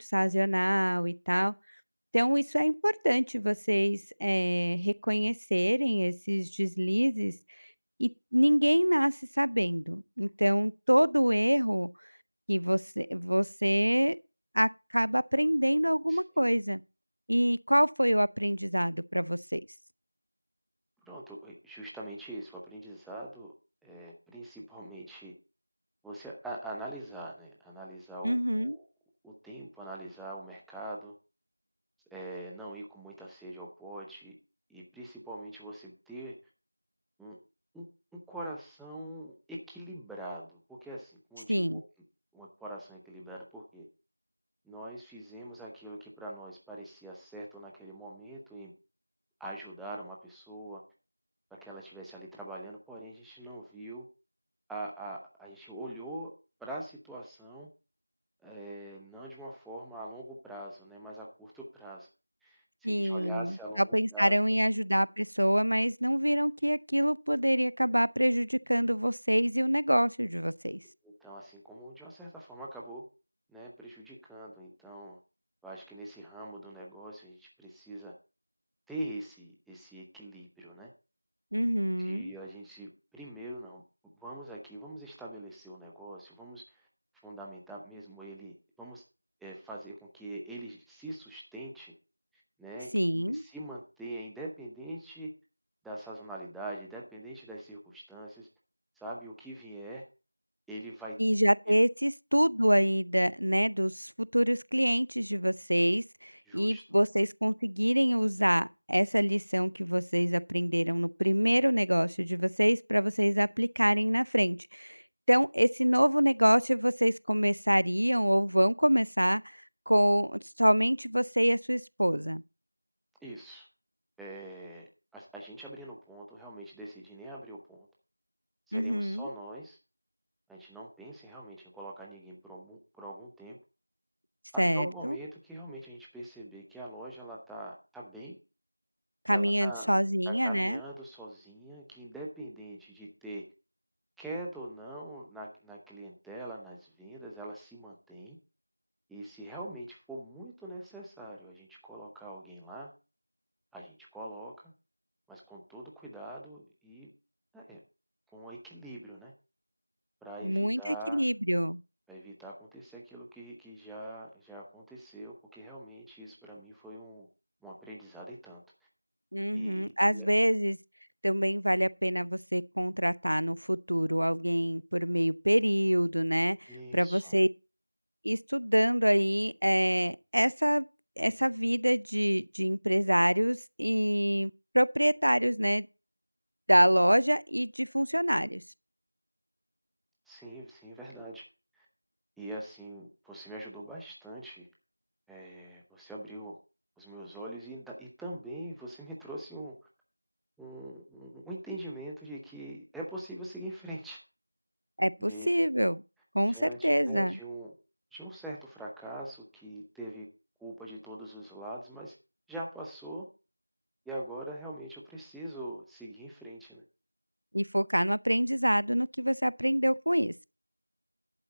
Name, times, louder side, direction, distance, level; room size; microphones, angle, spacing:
voice 1, 0.0-1.5 2.1-7.3 8.0-11.9 12.5-14.2 14.5-16.8 17.3-19.6 28.2-28.8 41.5-41.8 62.8-63.6 63.9-70.8 81.5-82.3 92.9-93.4 101.2-115.0 115.3-119.4 119.9-122.4 128.7-129.3 134.6-135.2 139.3-140.8 160.4-161.8 169.3-170.8 171.2-177.5 178.2-180.9 181.2-185.9 186.7-188.6 205.0-206.0 206.3-207.4 217.5-220.3, equal, 80° right, 0.5 m, -26 dB
voice 2, 16.1-16.5 21.1-23.5 23.8-25.3 26.0-28.9 29.2-31.1 32.1-34.3 34.7-36.4 37.2-37.4 37.7-37.9 38.1-41.8 42.3-43.9 44.6-48.7 49.4-50.8 51.6-54.1 54.7-56.3 56.6-57.7 58.4-62.1 62.4-64.6 71.0-73.0 73.5-75.2 75.6-78.1 78.9-80.9 82.0-83.8 84.2-86.9 87.2-89.0 89.4-91.9 92.6-95.3 95.8-98.5 99.0-100.0 100.7-101.2 101.7-101.8 106.4-106.8 123.2-123.7 124.2-127.9 128.7-129.8 130.5-133.6 134.5-138.4 139.3-139.9 140.3-143.4 144.2-148.4 149.1-152.9 153.7-154.7 155.3-157.1 157.5-157.8 158.3-159.3 160.2-161.3 162.1-167.3 167.6-168.6 169.5-170.3 176.7-177.4 190.3-191.4 191.7-191.9 192.4-194.7 195.3-196.6 197.0-199.7 200.6-204.2 205.2-205.5 206.5-207.7 208.1-210.3 210.6-212.1 212.5-213.3 214.1-216.8, right 1 dB, ahead, 0.8 m, -43 dB
11.0 x 8.2 x 4.1 m
figure-of-eight pair, 175°, 0 cm